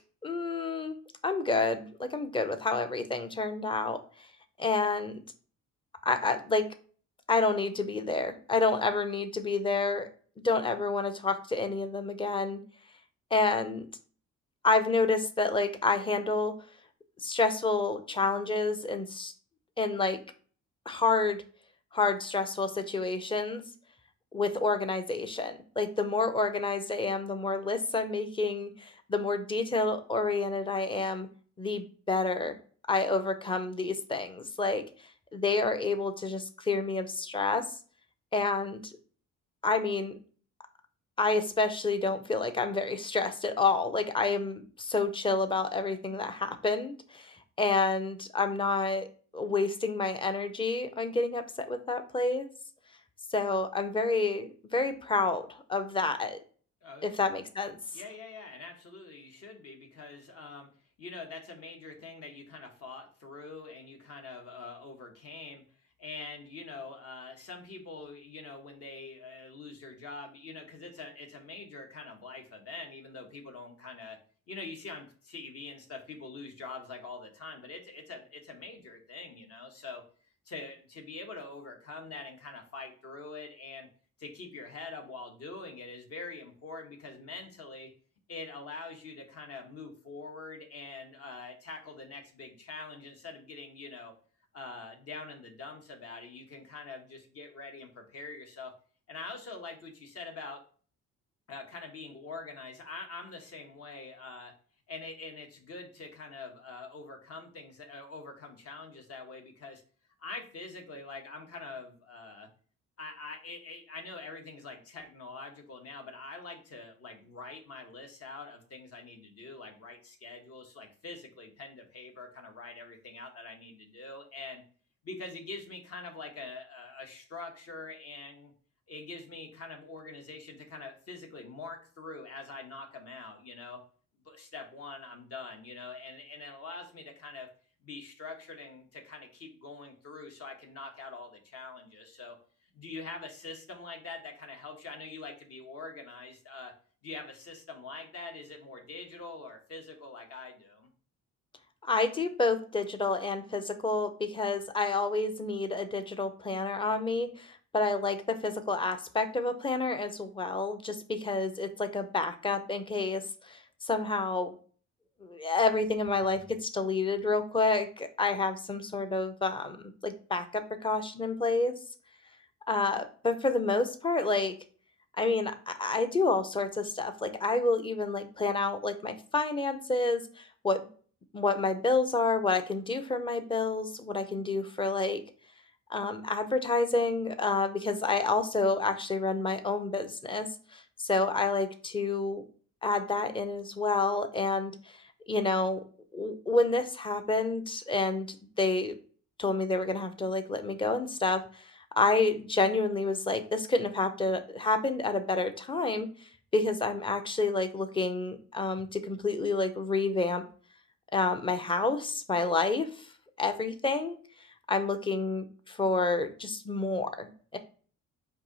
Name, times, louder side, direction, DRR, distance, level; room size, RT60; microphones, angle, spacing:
voice 1, 0.2-0.9 1.2-4.3 4.6-5.2 6.0-6.6 7.3-10.1 10.4-12.6 13.3-13.9 14.6-16.5 17.2-19.3 19.8-20.2 20.9-21.4 21.9-23.6 24.3-31.3 31.6-32.6 32.9-34.8 35.3-37.6 38.3-38.9 39.6-40.1 41.2-49.1 49.3-52.5 53.3-56.4 57.0-57.8 151.8-164.5 165.2-169.8 170.0-171.7 172.7-174.5 175.2-180.8 181.3-185.2 185.9-190.5 190.7-192.4 192.8-195.0 195.3-195.8 196.1-198.3 198.6-198.9 199.4-210.4 211.1-213.1 213.4-214.2 214.7-217.6, left 3 dB, 15° left, 9 dB, 0.6 m, -29 dB
voice 2, 56.8-57.2 57.9-60.7 61.0-65.6 66.0-74.2 74.5-80.0 80.5-83.9 84.2-87.9 88.3-94.1 94.5-98.7 99.1-100.6 101.5-104.5 104.9-109.8 110.2-112.5 113.0-124.6 125.0-128.5 128.9-133.8 134.2-137.5 137.8-142.4 142.7-146.7 147.0-150.9, left 3 dB, 50° left, 4 dB, 1.2 m, -44 dB
4.6 x 2.7 x 3.9 m, 0.42 s
cardioid pair, 90°, 30 cm